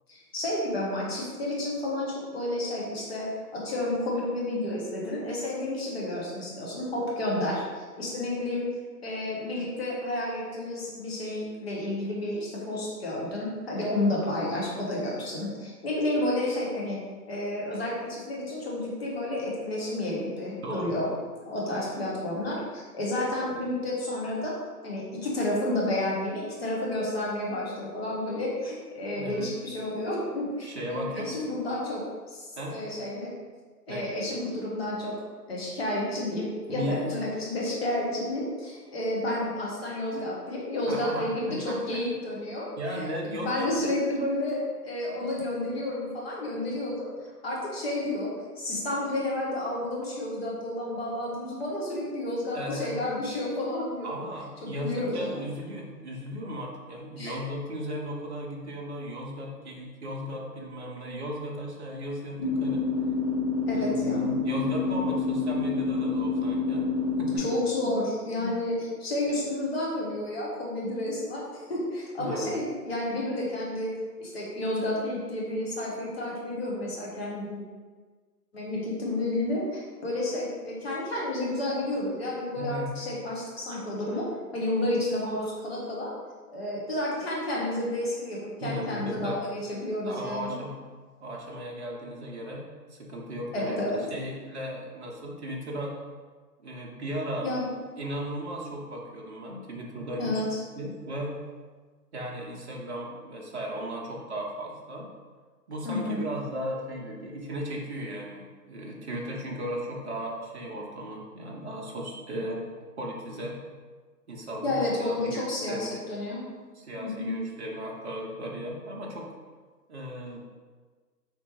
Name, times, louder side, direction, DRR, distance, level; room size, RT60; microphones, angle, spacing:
voice 1, 0.1-8.6 9.0-17.0 17.3-21.1 21.4-24.5 24.8-32.0 32.3-33.3 33.9-35.1 35.5-42.7 43.2-54.2 54.6-55.4 57.2-57.4 63.7-64.3 67.4-73.9 74.2-77.6 78.5-84.3 84.5-86.1 86.5-90.5 93.5-94.0 97.4-97.7 100.2-100.6 105.8-106.2 114.6-116.4 117.0-117.4, left 1 dB, 40° left, -5 dB, 0.9 m, -31 dB
voice 2, 20.6-20.9 29.1-29.5 30.6-31.6 32.6-32.8 33.9-34.1 36.7-37.2 40.9-41.8 42.8-43.7 52.5-53.0 54.0-62.9 63.7-66.8 67.2-67.4 67.8-67.9 68.4-68.5 72.2-72.6 82.5-83.0 88.6-89.4 90.0-90.8 91.2-92.6 92.9-96.0 96.6-97.5 98.0-100.4 100.7-101.3 102.1-105.1 105.7-112.6 113.0-113.6 114.3-116.0 116.8-119.3 119.9-120.4, equal, 45° right, -1 dB, 0.6 m, -36 dB
sound 1, 62.4-67.4, left 3 dB, 10° right, 1.1 m, -27 dB
3.6 x 2.6 x 2.9 m, 1.4 s
figure-of-eight pair, 140°, 49 cm